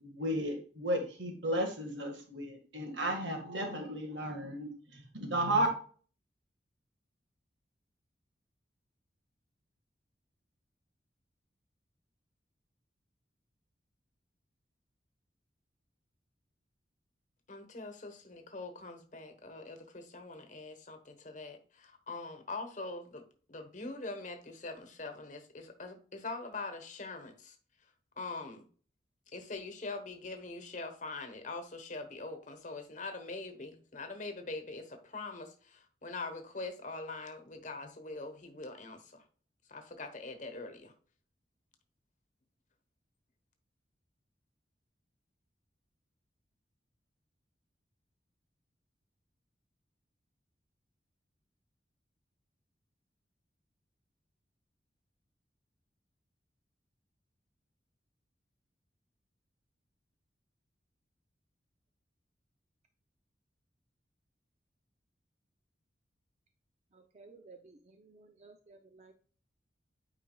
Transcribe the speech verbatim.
with what he blesses us with. And I have definitely learned the hard Until Sister Nicole comes back, uh, Elder Christy, I want to add something to that. Um, also, the, the beauty of Matthew seven seven is, is uh, it's all about assurance. Um, it says, you shall be given, you shall find, it also shall be open. So it's not a maybe, it's not a maybe, baby, it's a promise. When our requests are aligned with God's will, he will answer. So I forgot to add that earlier. Okay, will there be anyone else that would like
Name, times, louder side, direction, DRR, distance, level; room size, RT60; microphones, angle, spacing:
voice 1, 0.0-5.7, right 1 dB, 90° right, 3 dB, 1.6 m, -34 dB
voice 2, 17.5-23.2 23.5-27.6 28.2-28.6 29.3-39.2 39.7-40.9, left 3 dB, 45° left, 6 dB, 1.0 m, -43 dB
voice 3, 66.9-69.1, right 3 dB, 40° right, 5 dB, 0.5 m, -56 dB
9.0 x 4.8 x 2.2 m, 0.43 s
head